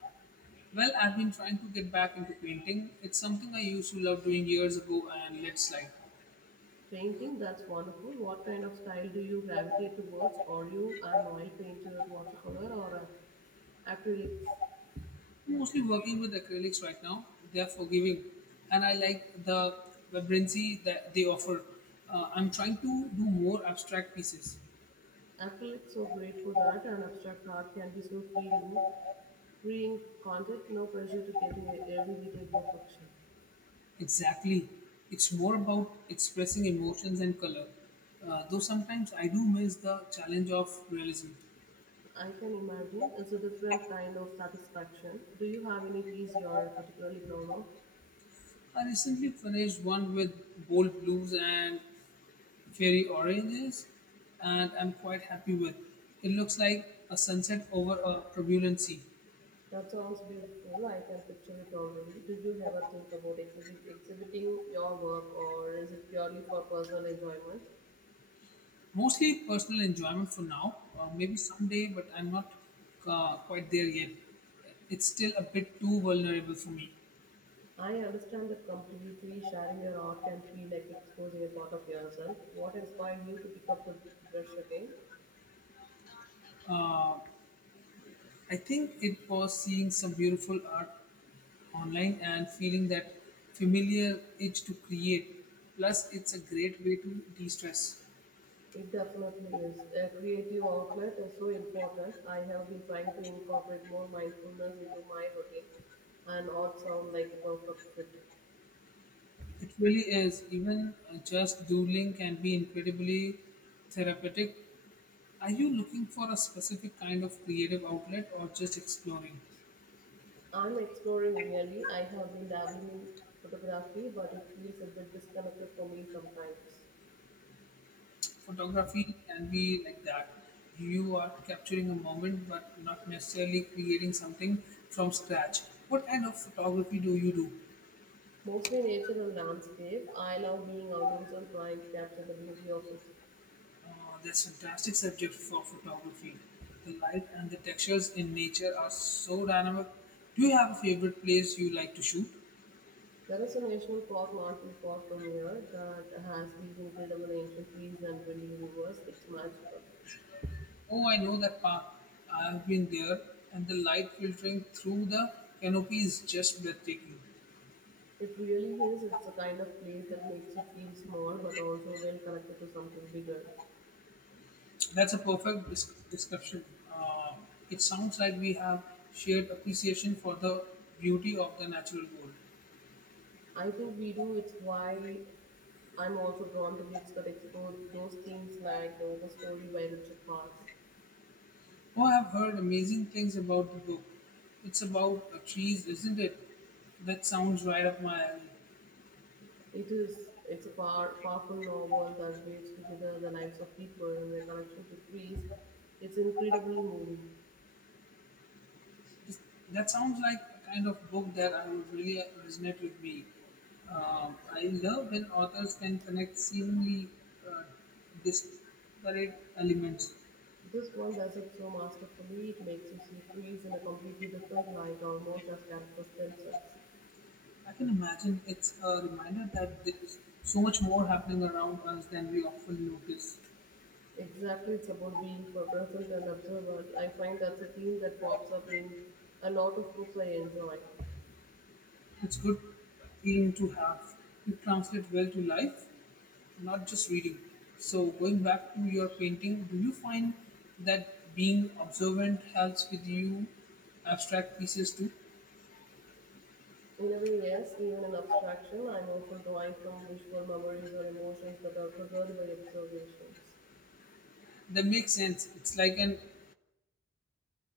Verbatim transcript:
Well, I've been trying to get back into painting. It's something I used to love doing years ago and let slide. Painting, that's wonderful. What kind of style do you gravitate towards? Are you an oil painter, watercolor, or a acrylic? I'm mostly working with acrylics right now. They are forgiving, and I like the vibrancy that they offer. Uh, I'm trying to do more abstract pieces. Acrylic, so great for that, and abstract art can be so freeing, freeing content, no pressure to getting every detail perfection. Exactly. It's more about expressing emotions and color. Uh, though sometimes I do miss the challenge of realism. I can imagine it's a different kind of satisfaction. Do you have any piece you're particularly proud of? I recently finished one with bold blues and fairy oranges, and I'm quite happy with. It looks like a sunset over a turbulent sea. That sounds beautiful. I can picture it already. Did you ever think about exhibit, exhibiting your work, or is it purely for personal enjoyment? Mostly personal enjoyment for now, uh, maybe someday, but I'm not uh, quite there yet. It's still a bit too vulnerable for me. I understand that completely. Sharing your art can feel like exposing a part of yourself. What inspired you to pick up the brush again? Uh, I think it was seeing some beautiful art online and feeling that familiar itch to create. Plus, it's a great way to de stress. It definitely is. A creative outlet is so important. I have been trying to incorporate more mindfulness into my routine, and art sound like a perfect fit. It really is. Even uh, just doodling can be incredibly therapeutic. Are you looking for a specific kind of creative outlet or just exploring? I'm exploring really. I have been dabbling in photography, but it feels a bit disconnected for me sometimes. Photography can be like that. You are capturing a moment but not necessarily creating something from scratch. What kind of photography do you do? Mostly nature and landscape. I love being outdoors and trying to capture the beauty of it. Uh, that's fantastic subject for photography. The light and the textures in nature are so dynamic. Do you have a favorite place you like to shoot? There is a national park not too far from here that has these incredible ancient trees and windy rivers. It's magical. Oh, I know that park. I have been there, and the light filtering through the canopy is just breathtaking. It really is. It's a kind of place that makes you feel small but also well connected to something bigger. That's a perfect dis- description. Uh, it sounds like we have shared appreciation for the beauty of the natural world. I think we do. It's why I'm also drawn to books that explore those themes like uh, The Story by Richard Parks. Oh, I have heard amazing things about the book. It's about uh, trees, isn't it? That sounds right up my alley. It is. It's a power, powerful novel that weaves together the lives of people and their connection to trees. It's incredibly moving. It's- That sounds like a kind of book that I would really resonate with me. Um, I love when authors can connect seemingly uh, disparate elements. This one does it so masterfully. It makes you see trees in a completely different light, almost as characters themselves. I can imagine it's a reminder that there's so much more happening around us than we often notice. Exactly, it's about being for present and observant. I find that's a theme that pops up in a lot of books I enjoy. It's good theme to have. It translates well to life, not just reading. So going back to your painting, do you find that being observant helps with you abstract pieces too? In a way, yes, even in abstraction, I'm often drawing from visual memories or emotions that are triggered by observations. That makes sense. It's like an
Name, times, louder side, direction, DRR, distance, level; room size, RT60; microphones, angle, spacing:
voice 1, 0.7-5.9 9.7-9.8 10.2-10.3 10.9-11.2 14.5-14.6 15.5-17.2 17.5-18.2 18.7-19.7 20.1-21.6 22.1-24.0 26.5-26.7 28.5-29.1 34.1-34.6 35.2-35.9 36.2-37.7 38.2-40.6 40.9-41.3 46.5-46.6 48.7-50.3 50.7-51.8 52.8-53.7 54.4-55.7 56.2-56.8 57.1-59.0 68.9-72.4 73.1-74.1 75.0-76.9 86.7-87.2 88.5-90.9 91.7-93.0 93.6-94.5 94.9-95.2 95.8-97.9 103.5-103.6 109.8-113.4 114.0-114.5 115.4-116.5 117.0-119.3 128.5-130.2 130.8-134.6 135.0-135.6 135.9-137.5 141.0-141.2 143.9-146.4 146.9-149.8 150.4-152.3 157.0-157.1 160.9-161.8 162.3-163.2 163.5-165.3 165.6-167.2 170.2-170.3 171.5-171.6 174.9-175.8 176.3-176.6 176.9-177.4 177.7-178.8 179.2-180.6 181.0-182.3 188.7-188.8 192.0-194.0 194.7-195.2 195.5-196.3 197.0-198.4 201.9-202.0 202.8-202.9 209.7-210.4 210.7-212.7 213.0-213.2 213.9-217.1 217.4-217.6 218.2-218.4 219.0-219.3 219.6-220.1 227.8-228.4 228.8-229.9 230.5-233.2 238.7-238.8 242.2-242.6 243.2-244.0 244.5-245.7 246.6-247.4 247.8-250.3 250.8-251.0 251.4-253.5 254.0-255.1 258.3-258.4 264.7-265.3 265.7-266.2, left 3 dB, 50° left, 10 dB, 1.2 m, -32 dB
voice 2, 6.9-13.1 13.8-14.4 15.0-15.1 25.4-28.8 29.6-32.7 33.0-33.1 42.1-46.7 47.0-47.7 59.7-67.6 77.8-84.0 84.3-84.9 98.7-105.7 106.3-108.1 120.5-123.1 123.4-126.6 128.7-128.8 138.4-143.0 153.3-159.8 168.2-173.5 183.5-185.2 186.0-190.6 199.7-200.2 200.4-205.4 206.0-207.3 220.6-226.6 229.5-229.7 230.4-230.5 234.2-239.0 239.4-240.9 242.3-242.5 257.0-263.3, right 1 dB, 45° right, 5 dB, 2.0 m, -39 dB
28.0 x 15.5 x 9.2 m, 0.92 s
head